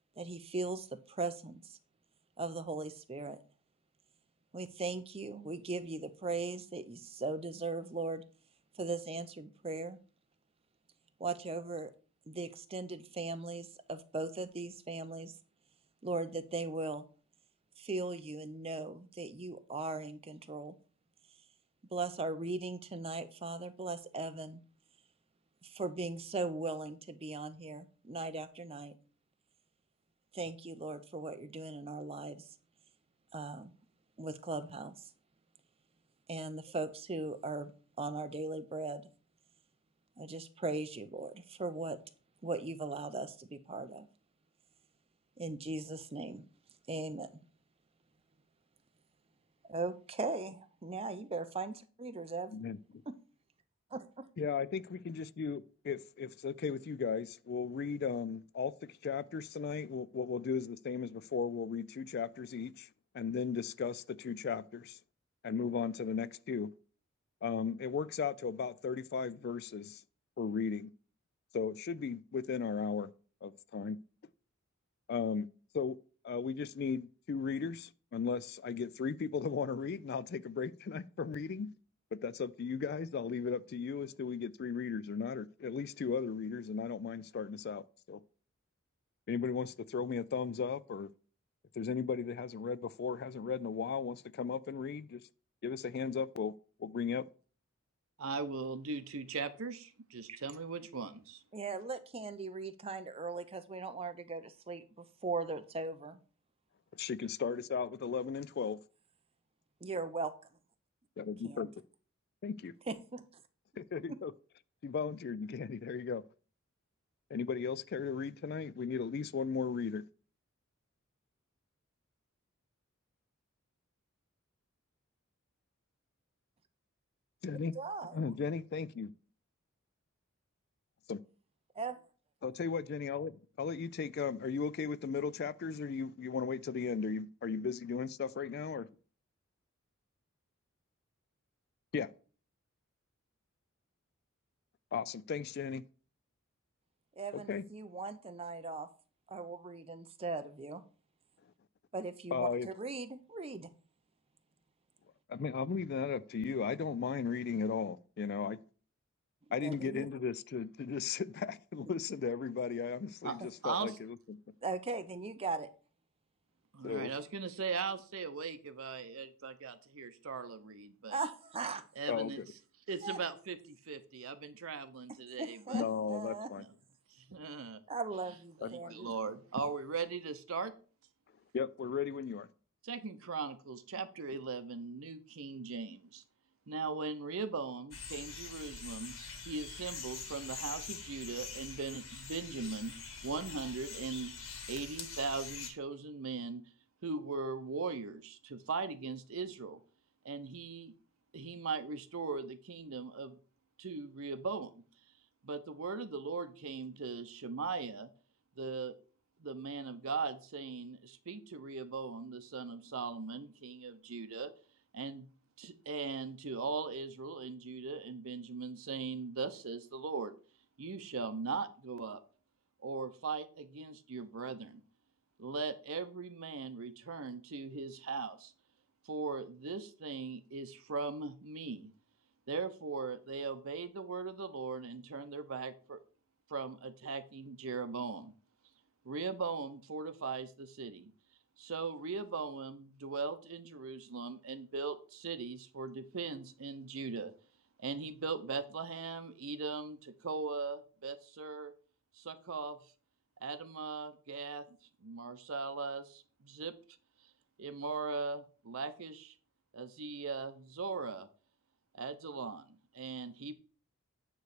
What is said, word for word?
that he feels the presence of the Holy Spirit. We thank you. We give you the praise that you so deserve, Lord, for this answered prayer. Watch over the extended families of both of these families, Lord, that they will feel you and know that you are in control. Bless our reading tonight, Father. Bless Evan for being so willing to be on here night after night. Thank you, Lord, for what you're doing in our lives uh, with Clubhouse and the folks who are on our daily bread. I just praise you, Lord, for what, what you've allowed us to be part of. In Jesus' name, amen. Okay, now you better find some readers, Evan. Yeah, I think we can just do, if if it's okay with you guys, we'll read um, all six chapters tonight. We'll, what we'll do is the same as before. We'll read two chapters each and then discuss the two chapters and move on to the next two. Um, it works out to about thirty-five verses per reading. So it should be within our hour of time. Um, so uh, we just need two readers, unless I get three people that want to read, and I'll take a break tonight from reading. But that's up to you guys. I'll leave it up to you as to we get three readers or not, or at least two other readers, and I don't mind starting us out. So if anybody wants to throw me a thumbs up, or if there's anybody that hasn't read before, hasn't read in a while, wants to come up and read, just give us a hands up. We'll we'll bring you up. I will do two chapters. Just tell me which ones. Yeah, let Candy read kind of early because we don't want her to go to sleep before it's over. She can start us out with eleven and twelve. You're welcome. That would be perfect. Thank you. There you go. She volunteered, Candy. There you go. Anybody else care to read tonight? We need at least one more reader. Jenny. Uh, Jenny, thank you. Awesome. Yeah. I'll tell you what, Jenny. I'll let, I'll let you take. Um, are you okay with the middle chapters, or do you you want to wait till the end? Are you are you busy doing stuff right now, or? Yeah. Awesome. Thanks, Jenny. Evan, okay. If you want the night off, I will read instead of you. But if you uh, want to read, read. I mean, I'm leaving that up to you. I don't mind reading at all. You know, I I didn't get into this to, to just sit back and listen to everybody. I honestly just felt I'll, like it was. Okay, then you got it. So, all right, I was going to say I'll stay awake if I if I got to hear Starla read, but Evan, oh, okay. it's it's about fifty-fifty. I've been traveling today. But... No, that's fine. I love you, Lord. Lord. Are we ready to start? Yep, we're ready when you are. Second Chronicles chapter eleven, New King James. Now when Rehoboam came to Jerusalem, he assembled from the house of Judah and ben- Benjamin one hundred eighty thousand chosen men who were warriors to fight against Israel, and he he might restore the kingdom of to Rehoboam. But the word of the Lord came to Shemaiah, the the man of God, saying, Speak to Rehoboam, the son of Solomon, king of Judah, and t- and to all Israel and Judah and Benjamin, saying, Thus says the Lord, You shall not go up or fight against your brethren. Let every man return to his house, for this thing is from me. Therefore they obeyed the word of the Lord and turned their back for, from attacking Jeroboam. Rehoboam fortifies the city. So Rehoboam dwelt in Jerusalem and built cities for defense in Judah. And he built Bethlehem, Edom, Tekoa, Bethsur, Succoth, Adamah, Gath, Marsalas, Zip, Emora, Lachish, Azia, Zorah, Adullam. And he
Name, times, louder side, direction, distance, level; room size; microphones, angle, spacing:
voice 1, 0.2-1.8 2.4-3.4 4.5-8.2 8.7-10.0 11.2-11.9 12.3-15.3 16.0-17.1 17.8-20.8 21.9-24.6 25.6-28.9 30.3-32.5 33.3-33.7 34.2-35.1 36.3-37.7 38.0-39.0 40.2-42.0 42.4-44.1 45.4-46.4 46.9-47.4 49.6-52.5 53.1-53.2 53.9-54.1 100.3-100.4 101.5-106.2 109.8-110.3 111.4-111.7 112.9-113.3 114.1-114.2 127.7-128.3 131.8-132.0 147.2-148.9 149.3-150.8 151.9-153.7 159.6-160.1 164.6-165.7 171.1-171.8 173.0-173.2 175.4-176.5 177.9-179.1, right 3 dB, 25° right, 0.6 m, -39 dB
voice 2, 54.4-62.9 63.1-65.0 65.4-66.7 67.4-70.0 70.4-70.9 71.5-73.1 73.4-74.0 75.1-75.5 75.7-76.0 76.2-81.7 82.1-87.8 88.1-88.2 89.3-91.1 91.8-95.2 95.6-96.5 96.8-97.2 107.0-108.8 111.2-111.7 112.4-112.7 113.8-114.3 114.8-116.2 117.3-120.0 127.4-127.7 128.1-129.1 131.1-131.2 132.4-138.9 141.9-142.1 144.9-145.8 147.3-147.6 152.3-152.7 155.3-158.6 159.5-164.4 166.8-167.1 172.1-172.5 175.7-176.6 178.6-178.9 181.5-182.5, left 6 dB, 50° left, 0.3 m, -36 dB
voice 3, 98.2-101.4 163.2-163.4 163.6-163.9 166.7-171.2 172.0-172.4 172.9-175.8 176.6-176.7 177.2-177.8 178.6-180.7 182.8-186.2 186.7-189.1 189.5-192.9 193.2-194.3 194.7-196.6 197.0-199.8 200.2-200.9 201.3-203.4 203.8-204.7 205.4-208.1 208.6-208.9 209.4-214.5 214.9-215.3 215.6-220.3 220.8-222.2 222.8-224.8 225.4-228.5 229.0-231.9 232.5-236.0 236.5-238.3 239.0-241.1 241.6-247.3 247.8-251.7 252.2-252.8 253.4-256.7 257.6-259.3 259.7-261.3 261.9-263.5, right 4 dB, 75° right, 0.7 m, -39 dB
sound 1, 187.9-195.7, left 5 dB, 70° left, 1.8 m, -45 dB
9.4 x 3.2 x 6.6 m
head